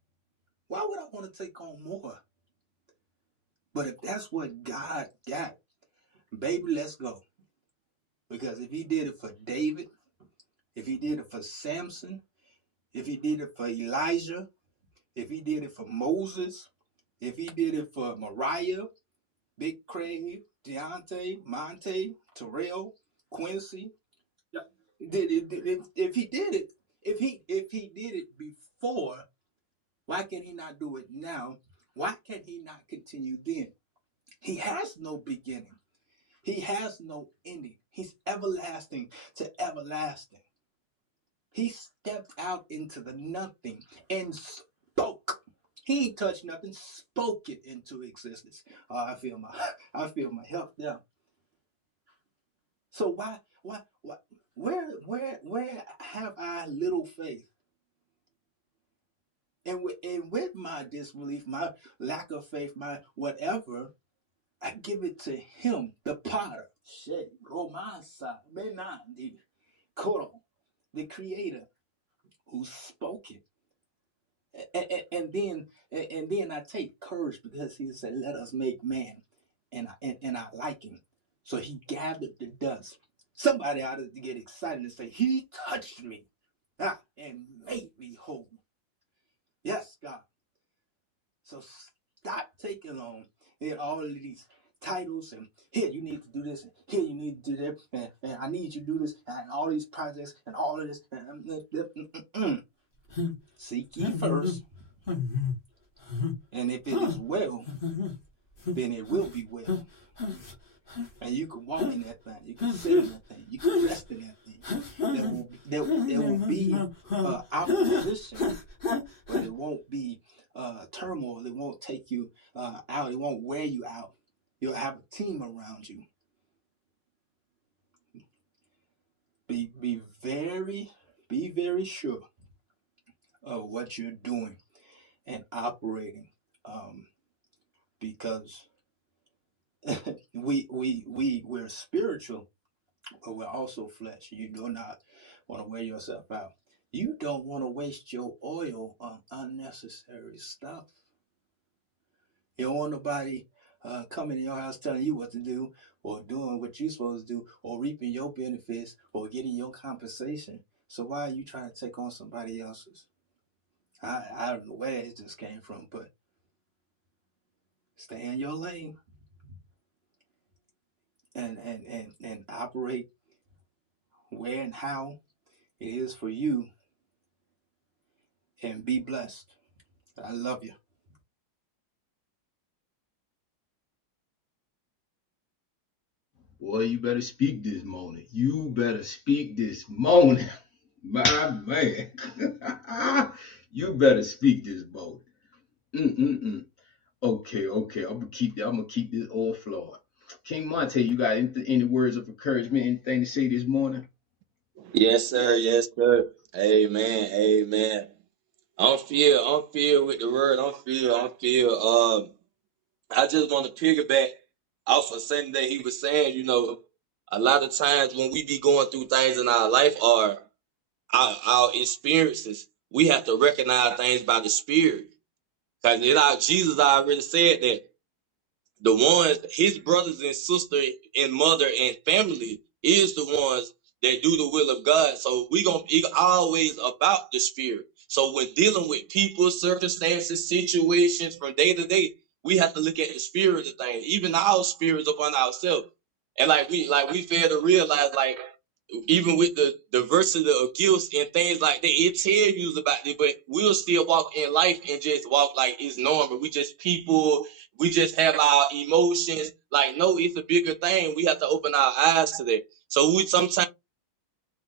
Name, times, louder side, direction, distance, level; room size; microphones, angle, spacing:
voice 1, 0.7-2.2 3.7-5.5 6.3-7.2 8.3-9.9 10.8-12.2 12.9-14.5 15.2-16.7 17.2-18.9 19.6-22.9 23.3-23.9 24.5-24.6 25.0-26.6 27.0-28.5 28.8-29.2 30.1-31.6 32.0-33.7 34.4-35.8 36.4-40.2 41.5-44.6 45.0-45.4 45.8-51.0 52.9-53.4 53.6-54.2 54.6-57.4 59.6-63.9 64.6-69.4 70.0-70.3 70.9-71.6 72.5-73.4 74.5-75.6 75.9-79.2 79.7-81.0 81.5-83.0 83.4-86.2 86.8-88.5 89.6-90.2 91.5-91.9 92.2-93.2 93.6-94.4 94.8-95.5 95.7-102.6 103.6-104.6 106.5-107.7 108.7-109.8 111.2-116.8 117.2-118.5 119.3-124.1 124.6-126.0 128.1-128.2 129.5-131.0 131.3-132.3 133.4-136.2 136.6-137.1 138.0-138.6 139.8-142.4 143.0-146.5 146.9-150.8 152.6-160.6 160.9-163.0 164.0-166.1 168.0-168.9 169.4-169.6 171.3-173.0 174.3-175.1 175.8-176.7 178.6-179.4 180.2-180.8, right 4 dB, 45° right, 0.8 m, -34 dB
sound 1, 103.2-103.3 104.0-104.5 105.1-105.5 106.1-106.3 106.9-107.2 107.7-108.1 108.7-108.8 109.1-109.3 109.7-109.8 110.2-110.5 110.9-111.0 111.8-112.0 112.6-113.1 113.6-114.0 114.6-115.4 115.8-117.3 117.7-118.1 118.3-119.0 119.3-119.4, left 3 dB, 30° left, 1.3 m, -27 dB
voice 2, 186.6-190.6 191.0-195.2 195.9-196.6 197.2-200.0 200.3-204.0 205.3-205.6, left 5 dB, 55° left, 1.0 m, -26 dB
voice 3, 204.8-208.1 208.8-212.3 213.1-214.3 214.9-216.8 217.3-220.4 221.1-222.6 222.9-225.1 225.8-227.8 228.8-232.6 232.8-233.7 234.0-237.8 238.1-242.1 242.4-245.9 246.4-248.5 248.9-262.6 262.9-263.7, right 9 dB, 80° right, 1.4 m, -23 dB
4.1 x 2.7 x 3.9 m
omnidirectional pair, 2.3 m